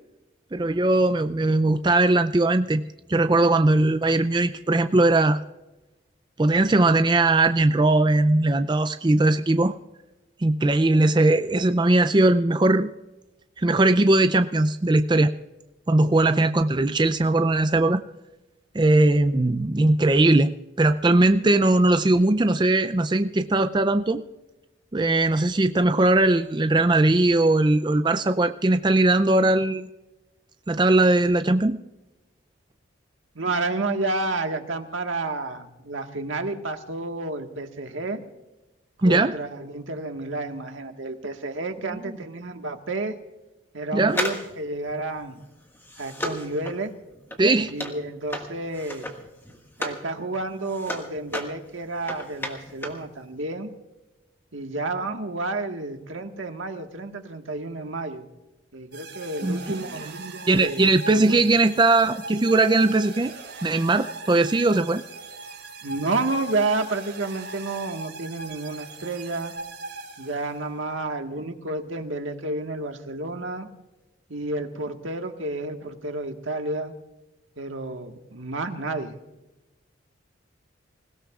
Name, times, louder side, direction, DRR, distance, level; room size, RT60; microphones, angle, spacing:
voice 1, 0.5-2.8 3.1-5.4 6.4-9.8 10.4-12.9 13.6-15.3 15.9-18.0 18.7-24.2 24.9-29.9 30.7-31.8 39.0-39.4 43.9-44.2 47.4-47.7 59.4-59.7 60.5-63.3 63.6-65.0, right 2 dB, 20° right, 9 dB, 0.4 m, -20 dB
voice 2, 33.3-38.2 39.0-43.2 43.7-45.4 46.0-46.9 47.7-49.1 49.8-53.7 54.5-58.3 58.7-61.4 65.8-69.5 70.2-73.7 74.3-76.9 77.6-79.1, right 2 dB, 85° right, 5 dB, 1.6 m, -30 dB
sound 1, 44.1-50.1 50.4-53.1 53.3-53.4, left 1 dB, 10° left, 1.7 m, -34 dB
sound 2, 58.9-70.7, right 3 dB, 55° right, 5.6 m, -40 dB
26.5 x 17.0 x 2.4 m, 1.0 s
head